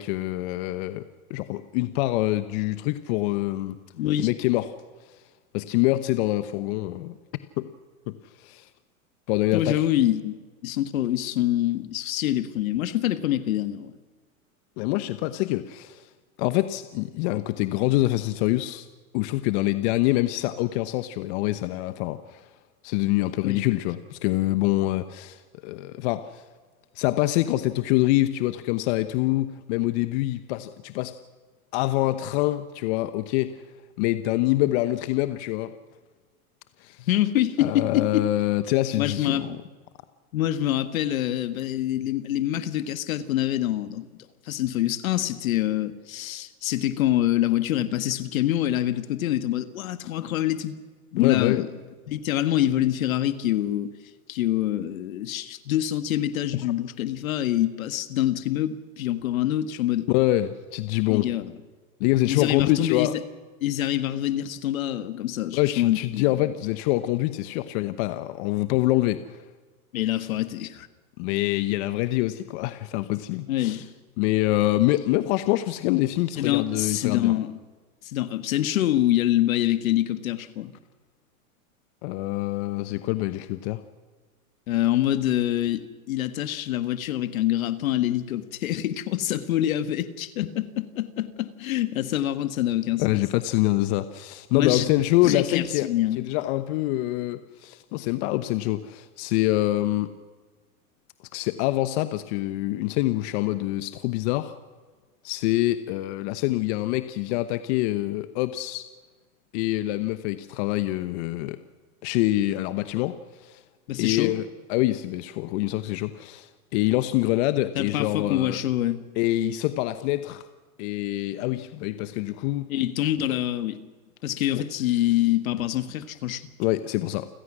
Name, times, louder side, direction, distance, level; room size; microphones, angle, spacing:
voice 1, 0.0-3.8 4.2-4.7 5.5-7.2 7.6-7.7 8.1-8.7 9.3-9.9 14.8-16.1 16.4-18.9 19.1-22.5 22.8-26.4 26.9-31.2 31.7-33.6 34.0-35.7 36.8-37.1 37.6-39.5 51.2-51.6 56.5-56.7 60.1-61.3 62.0-63.1 65.5-69.4 71.2-73.8 74.2-77.3 82.0-83.8 93.0-95.9 96.2-100.1 101.3-104.5 105.2-108.9 109.5-111.6 112.0-113.6 114.0-118.6 119.2-120.5 120.8-122.7 123.3-123.4 124.5-124.6 126.6-127.3, left 16 dB, 50° left, 1.1 m, -25 dB
voice 2, 3.9-4.3 9.5-13.9 23.4-23.6 37.1-38.3 39.0-39.6 40.3-44.1 44.5-50.7 51.1-51.7 52.1-53.9 54.3-60.1 61.1-61.5 62.3-63.2 63.6-66.2 69.9-70.9 73.5-73.8 76.4-77.5 78.0-80.7 84.7-93.2 94.5-94.9 95.2-96.2 113.9-114.3 117.7-119.0 122.7-123.8 124.2-126.5, left 13 dB, 70° left, 1.7 m, -25 dB
29.0 x 16.0 x 6.2 m
hypercardioid pair, 110°, 42 cm